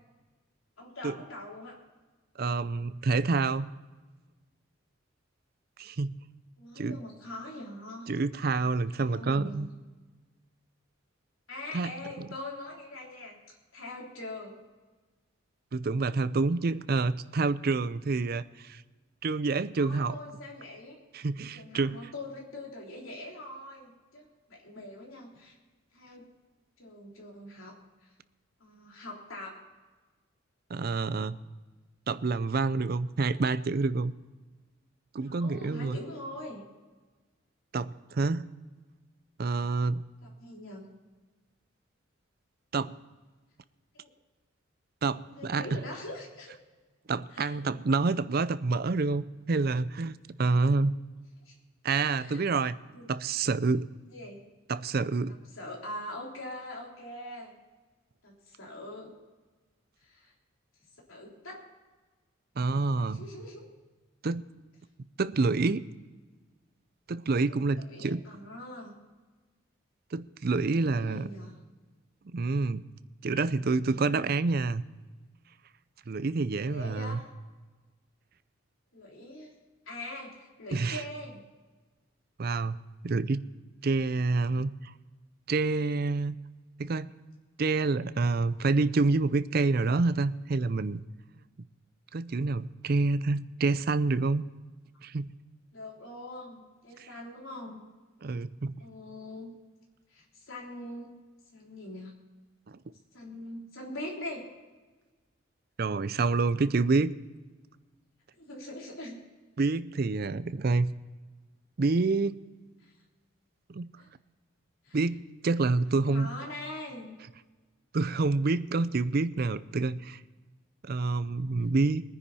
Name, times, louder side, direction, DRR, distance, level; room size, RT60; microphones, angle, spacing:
voice 1, 0.8-1.8 6.6-8.1 8.9-9.7 11.5-13.4 13.7-14.6 19.8-21.0 21.5-25.6 25.9-26.3 26.8-27.7 28.0-28.1 28.6-29.6 35.2-36.6 40.2-40.8 43.9-44.1 45.4-46.5 47.3-47.6 51.5-51.6 52.2-52.4 52.9-53.1 54.1-54.4 55.3-57.5 58.2-59.1 60.0-60.3 61.1-61.6 63.1-63.7 67.8-68.9 70.6-71.6 73.4-74.2 76.6-77.3 78.9-79.5 79.9-81.4 95.7-97.8 98.8-99.5 100.1-101.1 101.5-102.1 103.1-104.4 108.4-109.2 112.8-112.9 114.0-114.1 114.8-115.0 115.9-117.2, left 1 dB, 85° left, -2 dB, 3.7 m, -43 dB
voice 2, 2.4-3.6 5.8-6.2 6.8-7.0 8.1-9.7 11.7-11.9 12.2-12.3 15.7-18.8 19.2-20.2 21.1-22.0 30.7-31.4 32.1-34.1 35.1-36.0 37.7-38.5 39.4-40.0 42.7-42.9 45.0-45.8 47.1-50.1 50.4-51.0 51.8-52.8 53.1-53.9 54.7-55.4 62.6-63.2 64.2-64.4 65.2-65.8 67.1-68.2 70.1-71.3 72.3-72.8 73.2-74.8 76.1-77.2 80.7-81.0 82.4-83.4 83.8-84.9 85.5-86.3 86.8-87.1 87.6-91.0 92.1-94.4 95.0-95.3 97.0-97.1 98.2-98.7 102.7-102.8 105.8-107.1 109.6-110.9 111.8-112.4 113.7-113.9 114.9-116.3 117.9-120.2 120.8-122.0, right 3 dB, 50° right, 15 dB, 0.5 m, -28 dB
21.5 x 9.9 x 4.3 m, 1.3 s
head